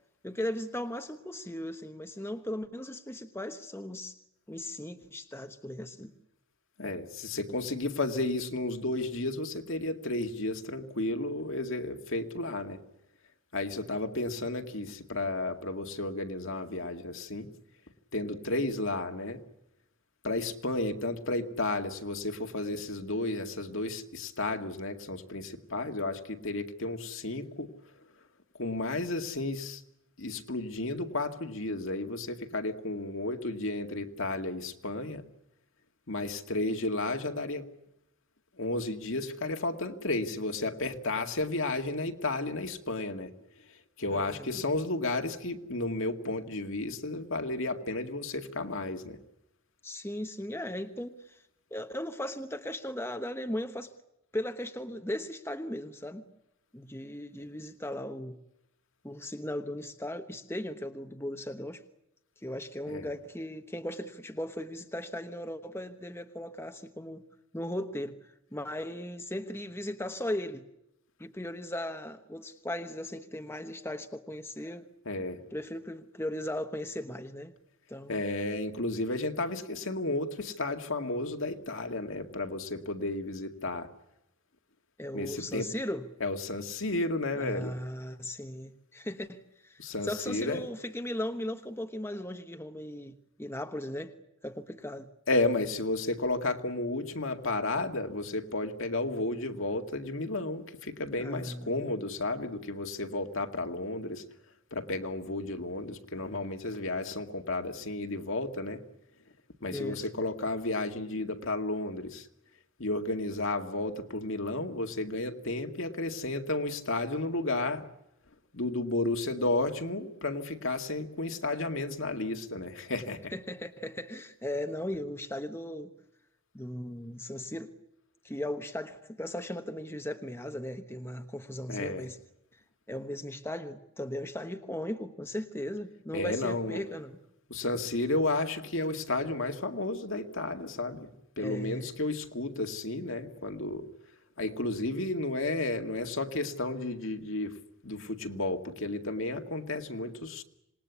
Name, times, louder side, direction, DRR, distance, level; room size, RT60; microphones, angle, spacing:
voice 1, 0.2-4.2 4.5-6.1 44.1-44.6 49.8-51.4 51.7-53.9 54.3-56.3 56.7-58.4 59.0-61.8 62.4-67.3 67.5-70.6 71.2-74.9 75.5-77.5 77.9-78.2 85.0-86.1 87.3-94.2 94.4-95.1 101.2-101.7 109.7-110.1 123.3-125.9 126.5-127.7 128.2-132.2 132.9-137.2 141.4-141.9, left 1 dB, 10° left, 7 dB, 1.1 m, -37 dB
voice 2, 6.8-12.8 13.5-17.5 18.1-19.4 20.2-27.7 28.6-29.8 30.2-35.2 36.1-37.7 38.6-43.3 44.0-49.2 62.9-63.1 75.1-75.4 78.1-83.9 85.1-85.7 86.2-87.8 89.8-90.7 95.3-104.2 104.7-108.8 109.6-112.3 112.8-117.8 118.5-123.3 131.7-132.1 136.1-136.9 137.5-141.1 141.4-143.9 144.4-147.6 147.8-150.4, left 2 dB, 65° left, 6 dB, 2.1 m, -32 dB
27.0 x 20.5 x 8.3 m, 0.84 s
head